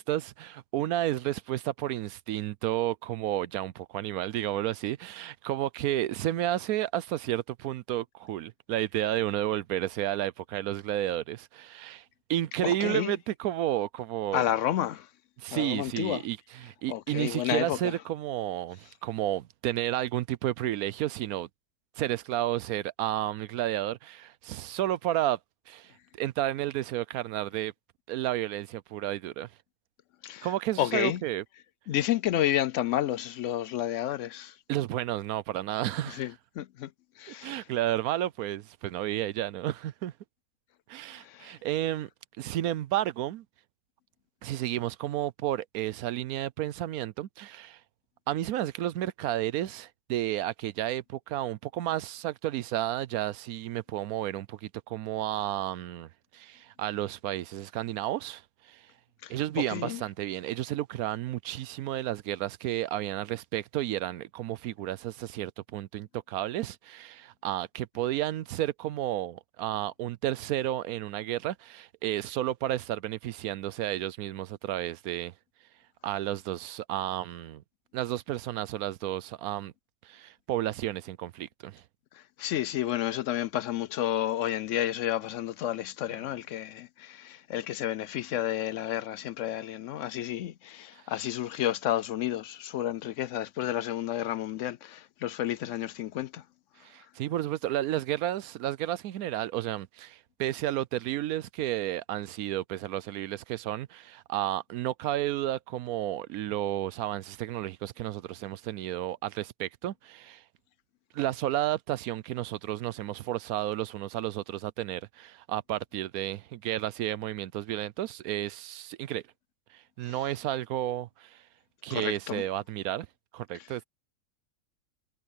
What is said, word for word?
respuestas. Una es respuesta por instinto, como ya un poco animal, digámoslo así. Como que se me hace hasta cierto punto cool la idea de uno devolverse a la época de los gladiadores. Ok, Increíblemente como, a como, la Roma, a la sí, Roma sí, antigua. y, y, Ok, y ni buena siquiera época. ser como, como tener algún tipo de privilegio, sino ser esclavo, ser am, gladiador, solo para entrar en el deseo carnal de la violencia pura y dura. Como que eso es Ok, algo que dicen que no vivían tan mal los, los gladiadores. los buenos no, para nada. Sí. Gladiador malo, pues, pues no vivía y ya, ¿no? Em, Sin embargo, si seguimos como por esa línea de pensamiento, a mí se me hace que los mercaderes de aquella época un poco más actualizada, ya sí me puedo mover un poquito como a, mm, a los países escandinavos. Ellos Ok, vivían bastante bien, ellos se lucraban muchísimo de las guerras que habían al respecto y eran como figuras hasta cierto punto intocables, ah, que podían ser como ah, un tercero en una guerra, eh, solo para estar beneficiándose a ellos mismos a través de a los dos, am, las dos personas o las dos am, poblaciones en conflicto. sí, sí, bueno, eso también pasa mucho hoy en día y eso lleva pasando toda la historia, ¿no? El que, el que se beneficia de la guerra, siempre hay alguien, ¿no? Así sí, así surgió Estados Unidos, su gran riqueza después de la Segunda Guerra Mundial, los felices años cincuenta. Sí, por supuesto. La- las guerras, las guerras en general, o sea, pese a lo terribles que han sido, pese a lo terribles que son, ah, no cabe duda como los avances tecnológicos que nosotros hemos tenido al respecto, la sola adaptación que nosotros nos hemos forzado los unos a los otros a tener a partir de guerras y de movimientos violentos es increíble. No es algo que Correcto. se deba admirar, correcto.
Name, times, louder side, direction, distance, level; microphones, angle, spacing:
voice 1, 0.0-12.0 12.3-14.4 15.4-21.5 22.0-25.4 25.7-25.9 26.2-27.7 28.1-29.5 30.4-31.4 34.7-36.3 37.4-40.1 40.9-42.1 42.4-43.4 44.4-47.8 48.3-58.4 58.7-58.8 59.3-75.3 76.0-77.6 77.9-79.7 80.0-81.8 96.8-110.4 111.1-119.2 120.0-121.4 121.8-123.1 123.3-123.8, right 13 dB, 75° right, 1.1 m, -32 dB
voice 2, 12.6-13.1 14.3-15.1 15.5-16.2 16.9-17.9 30.2-30.5 30.8-31.2 31.9-34.5 36.1-36.9 37.2-37.6 41.2-41.5 59.2-60.0 82.1-96.4 120.1-120.2 121.9-122.4, left 12 dB, 70° left, 0.8 m, -31 dB
omnidirectional pair, 1.6 m